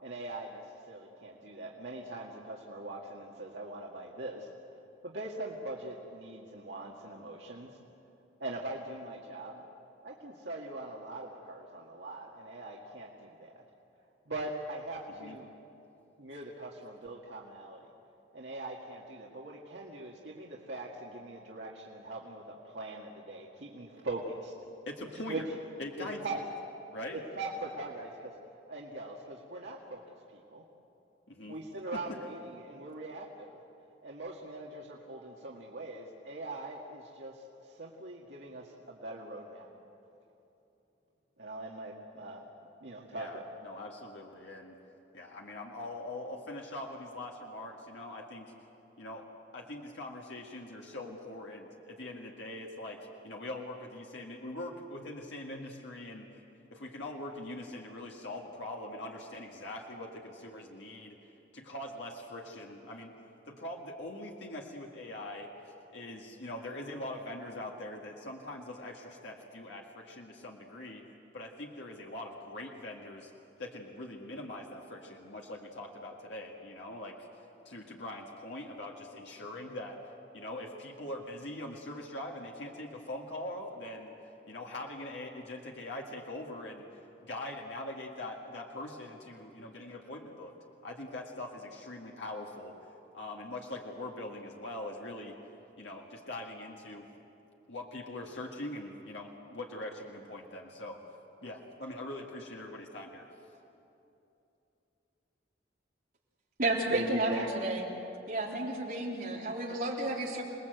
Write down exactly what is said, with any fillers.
and A I necessarily can't do that. Many times the customer walks in and says, I want to buy this, but based on budget needs and wants and emotions, and if I do my job, I can sell you on a lot of cars on the lot, and A I can't do that. But I have mm-hmm. to mirror the customer, build commonality, and A I can't do that. But what it can do is give me the facts and give me a direction and help me with a plan of the day, keep me focused. It's a pointer. Which, it guides you, right? It's tough for car guys because and gals because we're not focused people. Mm-hmm. We sit around a meeting and we're reactive. And most managers are pulled in so many ways. A I is just simply giving us a better roadmap. And I'll end my, uh, you know, talk yeah, about. No, absolutely. And yeah, I mean, I'm, I'll, I'll finish off with these last remarks. You know, I think, you know, I think these conversations are so important. At the end of the day, it's like, you know, we all work with the same, we work within the same industry, and if we can all work in unison to really solve the problem and understand exactly what the consumers need to cause less friction. I mean, the problem, the only thing I see with A I is, you know, there is a lot of vendors out there that sometimes those extra steps do add friction to some degree, but I think there is a lot of great vendors that can really minimize that friction, much like we talked about today, you know, like to, to Brian's point about just ensuring that, you know, if people are busy on the service drive and they can't take a phone call, then, you know, having an agentic A I take over and guide and navigate that, that person to, you know, getting an appointment booked. I think that stuff is extremely powerful. Um, and much like what we're building as well is really, you know, just diving into what people are searching and, you know, what direction we can point them. So, yeah, I mean, I really appreciate everybody's time here. Yeah, it's great to have you today. Yeah, thank you for being here. And we would love to have you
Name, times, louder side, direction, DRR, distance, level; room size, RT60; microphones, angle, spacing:
voice 1, 0.0-4.5 5.0-7.8 8.4-9.6 10.0-13.6 14.3-15.5 16.2-17.9 18.3-24.5 25.3-25.4 26.0-26.4 27.1-28.4 28.7-30.0 30.3-30.6 31.5-33.6 34.0-39.7 41.4-42.4 42.8-43.4 106.9-107.5, right 2 dB, 75° right, -3 dB, 2.0 m, -41 dB
voice 2, 24.9-25.5 25.8-26.2 26.9-27.2 31.3-31.6 31.9-32.0 43.1-44.8 45.1-48.5 49.0-49.3 49.5-53.0 53.2-56.4 56.7-61.2 61.5-63.2 63.5-65.5 65.9-71.0 71.3-73.3 73.6-77.3 77.7-80.0 80.3-84.1 84.5-86.8 87.2-90.5 90.8-92.8 93.1-95.4 95.8-97.1 97.7-101.0 101.4-103.3, left 1 dB, 75° left, 0 dB, 1.9 m, -42 dB
voice 3, 106.6-107.8 108.3-110.4, right 2 dB, 50° right, -2 dB, 3.7 m, -32 dB
28.0 x 20.0 x 8.0 m, 2.9 s
head